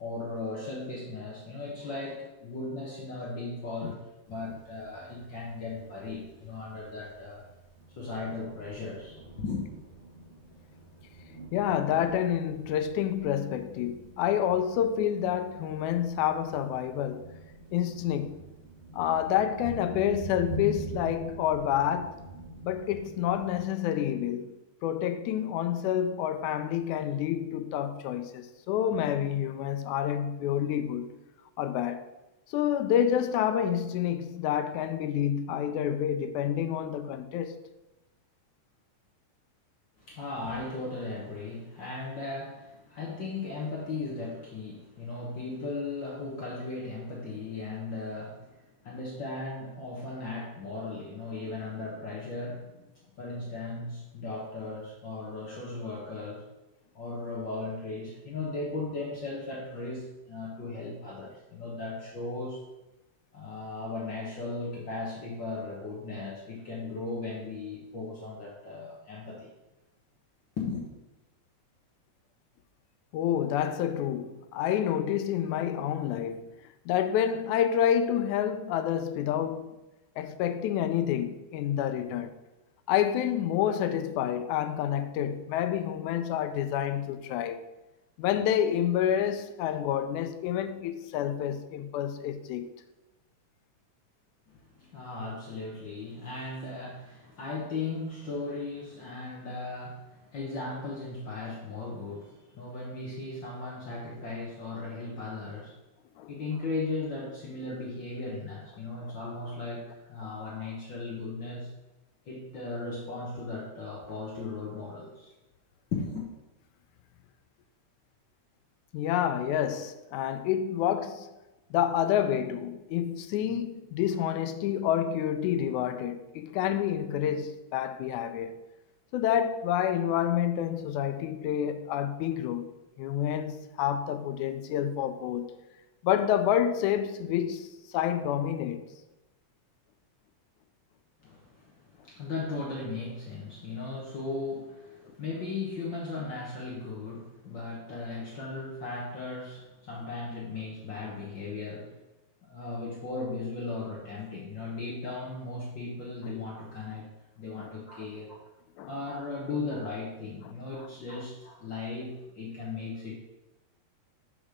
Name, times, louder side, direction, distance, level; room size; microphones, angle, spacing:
voice 1, 0.0-4.0 4.3-7.4 7.9-9.7 40.0-52.8 53.2-56.4 56.9-62.6 63.3-69.5 70.6-70.8 94.7-105.8 106.3-111.7 112.3-115.3 115.9-116.2 141.2-152.0 152.4-157.1 157.4-158.4 158.9-163.2, left 3 dB, 55° left, 1.4 m, -37 dB
Thunder, 4.3-23.6, right 1 dB, 30° right, 1.6 m, -44 dB
voice 2, 11.5-17.3 17.7-18.4 18.9-22.2 22.6-24.5 24.8-31.1 31.6-32.1 32.5-37.6 73.1-76.5 76.9-79.7 80.2-82.3 82.9-87.6 88.2-92.7 106.2-106.3 110.2-110.3 118.9-121.3 121.7-128.6 129.1-132.6 133.0-135.5 136.0-137.7 137.9-138.8 157.6-157.7 158.8-158.9, left 10 dB, 85° left, 2.0 m, -28 dB
6.2 x 5.1 x 6.3 m
omnidirectional pair, 3.4 m